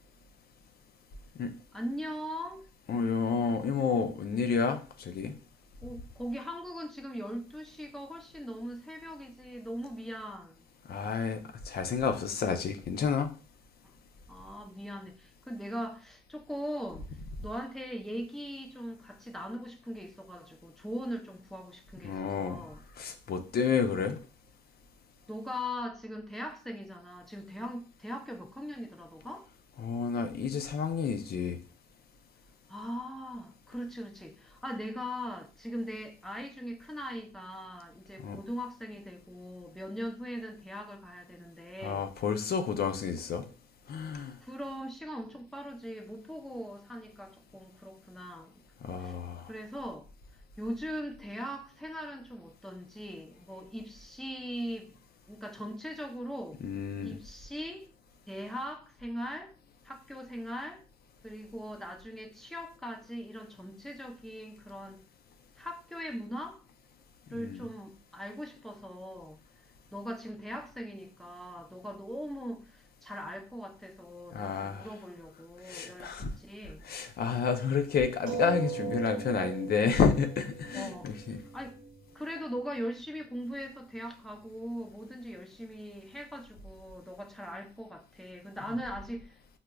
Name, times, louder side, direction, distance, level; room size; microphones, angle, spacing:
voice 1, 1.7-2.7 5.8-10.6 13.8-13.9 14.3-22.8 25.3-29.5 32.7-42.0 44.4-48.7 49.0-49.2 49.5-50.1 50.6-55.0 55.3-56.6 57.0-57.9 58.3-59.5 59.8-60.8 61.2-65.0 65.6-66.6 67.3-69.4 69.9-76.9 80.7-81.1 81.5-81.8 82.1-89.4, equal, ahead, 0.5 m, -40 dB
voice 2, 2.9-5.4 10.9-13.3 22.0-22.6 23.0-24.2 29.8-31.6 38.2-38.4 41.8-43.4 43.9-44.4 48.8-49.5 56.6-57.2 67.3-67.6 74.3-74.9 75.6-76.3 76.8-81.4, left 6 dB, 50° left, 0.5 m, -30 dB
sound 1, 78.3-83.3 84.0-84.1 84.4-84.5, right 7 dB, 85° right, 0.7 m, -39 dB
4.7 x 2.0 x 2.2 m
cardioid pair, 90°, 20 cm